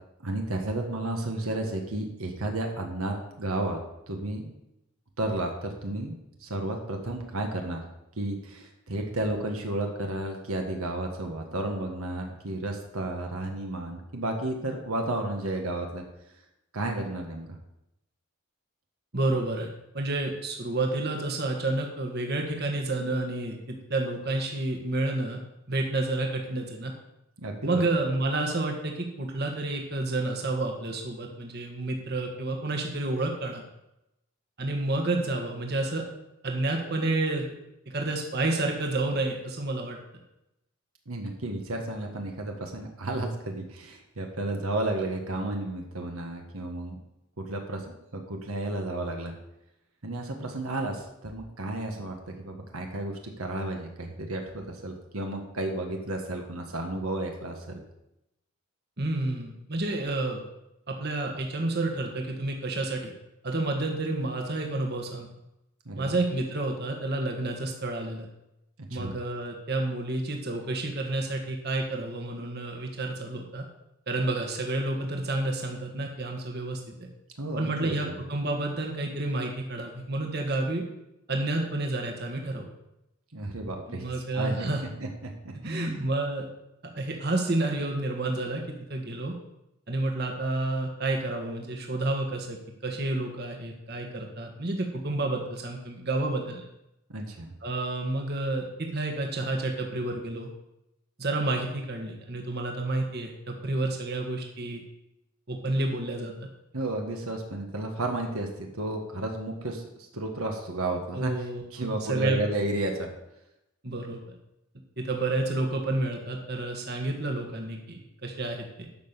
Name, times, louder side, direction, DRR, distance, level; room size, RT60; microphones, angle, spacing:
voice 1, 0.2-3.8 4.1-4.5 5.2-7.8 8.2-16.0 16.7-17.5 27.4-27.8 41.1-47.0 47.4-49.3 50.0-57.8 65.8-66.1 68.8-69.1 77.4-78.1 83.3-84.7 85.0-86.1 97.1-97.5 106.7-111.3 111.7-113.1, right 2 dB, 75° right, 3 dB, 1.5 m, -32 dB
voice 2, 19.1-19.7 19.9-25.4 25.7-26.9 27.6-33.6 34.6-36.1 36.4-37.5 37.8-40.0 59.0-60.4 60.9-63.1 63.4-65.3 65.9-68.3 68.9-73.6 74.1-77.1 77.6-80.8 81.3-82.7 83.9-84.8 85.6-86.5 86.9-88.6 88.9-89.3 89.9-92.6 92.8-96.6 97.6-100.5 101.2-104.8 105.5-106.3 111.1-112.4 113.8-114.3 115.0-118.9, right 2 dB, 45° right, 2 dB, 1.7 m, -30 dB
11.5 x 5.9 x 6.9 m, 0.87 s
head